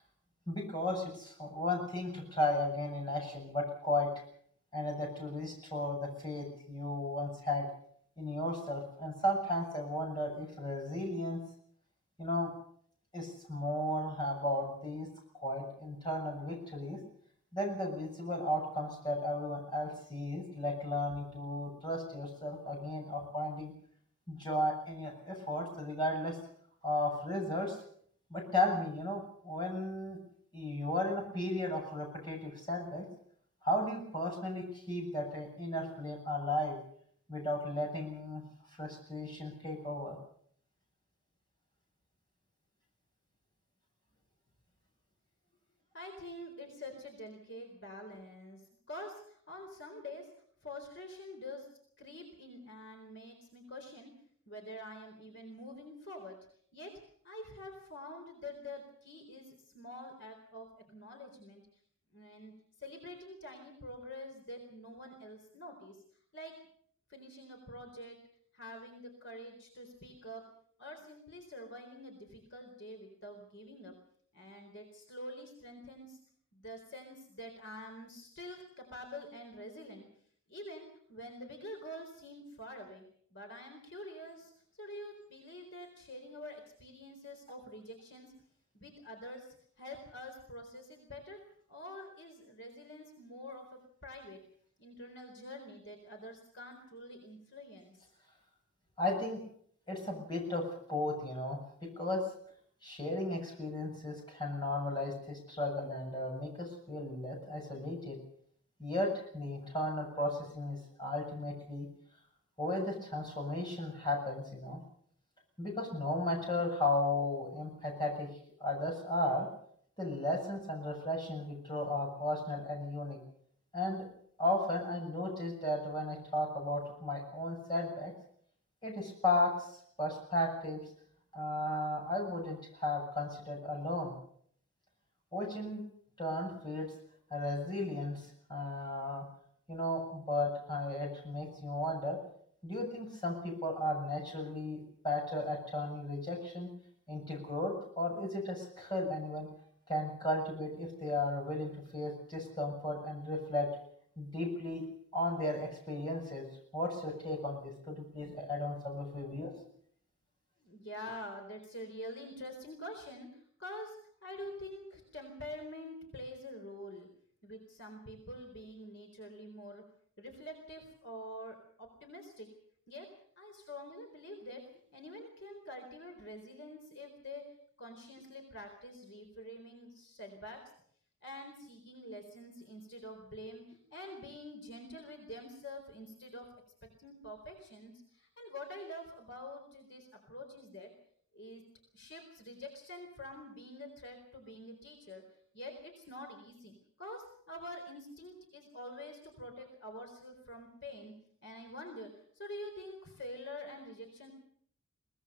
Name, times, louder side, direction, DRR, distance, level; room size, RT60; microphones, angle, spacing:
voice 1, 0.5-4.1 4.7-7.7 8.2-11.4 12.2-12.5 13.1-15.1 15.3-17.0 17.5-23.7 24.3-26.4 26.8-27.8 28.3-30.2 30.5-33.1 33.6-36.8 37.3-38.4 38.8-40.2 99.0-99.4 99.9-102.2 102.8-108.2 108.8-111.9 112.6-114.8 115.6-118.3 118.6-119.5 120.0-123.2 123.7-124.1 124.4-128.1 128.8-130.8 131.3-134.1 135.3-135.8 136.2-136.9 137.3-139.3 139.7-142.2 142.6-144.8 145.0-146.7 147.1-149.5 149.9-153.7 154.2-154.9 155.1-156.5 156.7-159.5, left 1 dB, 20° left, 0 dB, 7.3 m, -35 dB
voice 2, 45.9-48.6 48.9-50.3 50.6-51.7 52.0-54.1 54.5-56.4 56.7-61.6 62.1-62.5 62.8-66.0 66.3-66.5 67.1-68.3 68.5-70.5 70.8-74.0 74.3-76.2 76.5-80.1 80.5-83.0 83.3-84.5 84.8-88.3 88.7-91.4 91.7-94.4 94.8-97.9 159.6-159.7 160.6-167.1 167.4-169.8 170.2-172.6 172.9-180.7 181.2-186.5 186.8-190.9 191.3-191.6 191.9-195.2 195.5-201.1 201.4-204.3, left 1 dB, 55° left, 4 dB, 4.1 m, -47 dB
22.5 x 19.5 x 6.7 m, 0.62 s
head